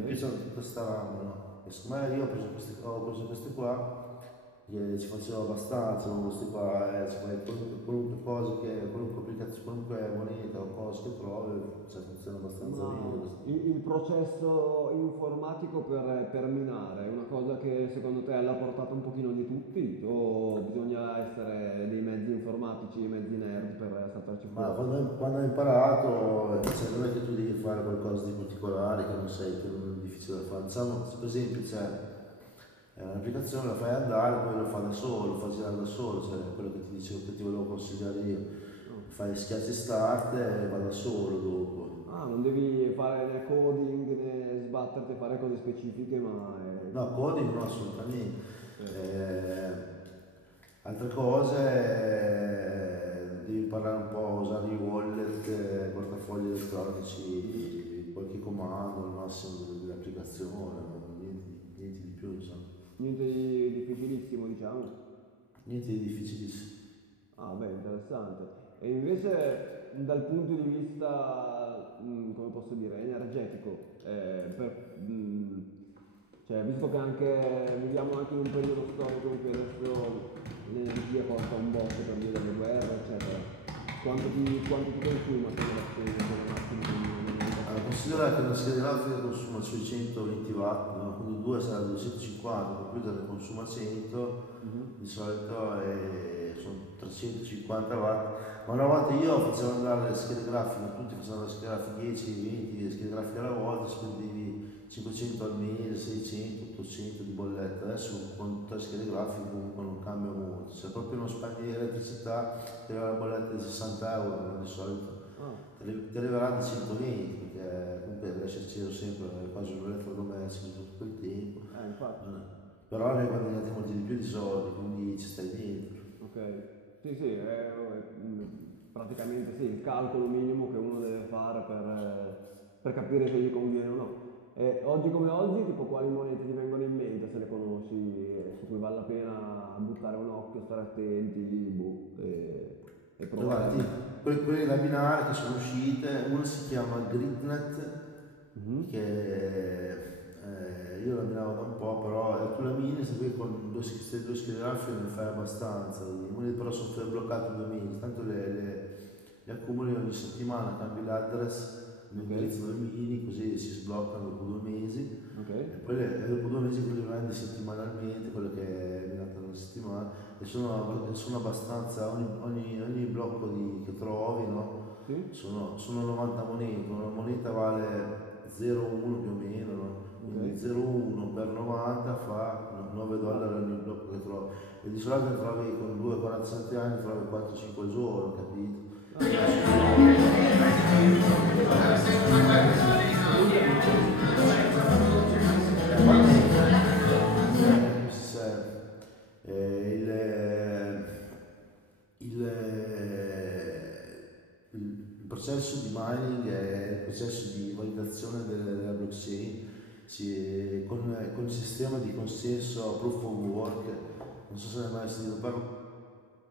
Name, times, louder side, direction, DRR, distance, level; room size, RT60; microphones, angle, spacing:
voice 1, 0.0-1.4 1.7-3.9 4.2-4.3 4.7-13.3 24.5-32.0 32.6-32.7 33.0-41.9 46.9-49.8 50.8-62.7 65.7-66.6 84.1-84.3 87.7-94.7 95.0-104.6 104.9-122.4 122.9-125.8 129.1-129.3 143.4-143.9 144.2-147.9 148.9-159.1 159.5-161.7 162.1-165.5 165.9-174.7 175.0-178.1 178.4-180.0 180.3-193.1 195.9-196.9 197.5-198.7 199.4-201.3 202.2-204.2 204.7-215.6, equal, 5° left, -4 dB, 2.3 m, -34 dB
voice 2, 12.6-24.8 38.9-39.1 42.1-46.9 48.8-49.0 57.4-57.7 63.0-64.9 67.4-68.5 68.8-75.6 76.5-80.3 80.6-83.5 84.0-88.2 94.6-94.9 115.4-115.6 121.7-122.2 126.2-126.6 127.0-132.4 132.8-134.2 134.6-142.7 143.2-143.9 148.6-148.9 162.2-162.5 165.3-165.7 175.1-175.3 180.2-180.6 183.2-183.5 189.1-189.3 193.1-196.7 197.3-197.5, right 5 dB, 35° right, 3 dB, 0.6 m, -33 dB
OM-FR-bangingfeet-on-floor, 76.0-76.1 76.3-76.4 77.3-88.0, right 2 dB, 20° right, 1.4 m, -38 dB
sound 1, 189.2-197.8, left 3 dB, 25° left, 0.8 m, -22 dB
19.0 x 8.7 x 4.0 m, 2.1 s
wide cardioid pair, 155°, 50 cm